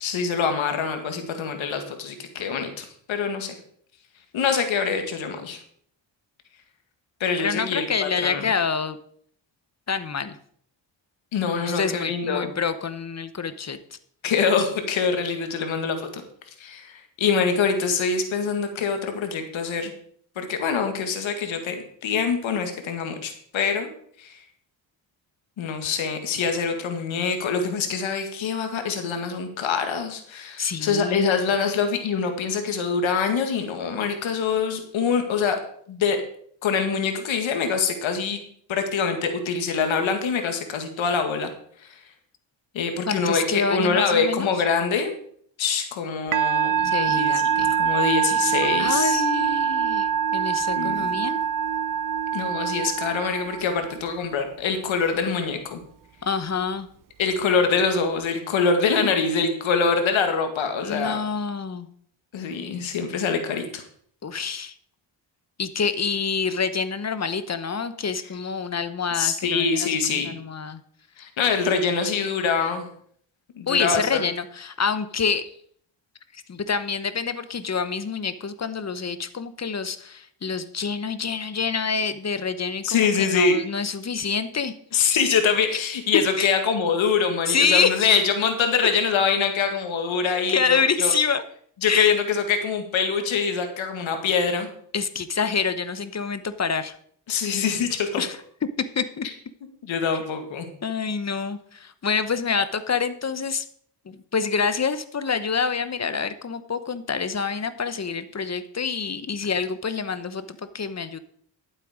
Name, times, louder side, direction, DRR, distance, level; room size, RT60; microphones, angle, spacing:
voice 1, 0.0-3.5 4.3-5.6 7.2-8.5 11.3-12.5 14.2-16.2 16.6-19.9 20.4-21.8 22.0-23.9 24.2-24.4 25.6-35.6 35.9-36.2 36.6-38.4 38.7-41.5 41.8-42.0 42.7-45.1 45.6-47.5 47.8-49.2 50.7-51.1 52.3-55.8 57.2-61.2 62.3-63.8 69.1-70.4 71.2-72.9 73.6-74.2 82.8-83.6 84.9-91.1 91.8-94.7 97.3-98.2 99.8-100.7, left 5 dB, 85° left, 6 dB, 1.9 m, -24 dB
voice 2, 7.4-9.0 9.9-10.4 11.6-14.0 30.6-31.3 43.1-44.5 46.8-47.8 48.8-51.4 56.2-56.9 60.8-61.9 64.2-64.7 65.6-70.8 73.7-75.5 76.3-84.7 86.1-86.5 87.5-88.1 90.2-91.4 91.9-92.1 94.9-96.9 98.2-98.4 98.9-99.3 100.8-103.7 104.0-111.2, left 5 dB, 35° left, 12 dB, 1.0 m, -27 dB
Musical instrument, 46.3-53.9, right 8 dB, 45° right, 0.6 m, -24 dB
11.5 x 7.7 x 5.0 m, 0.62 s
cardioid pair, 85°, 46 cm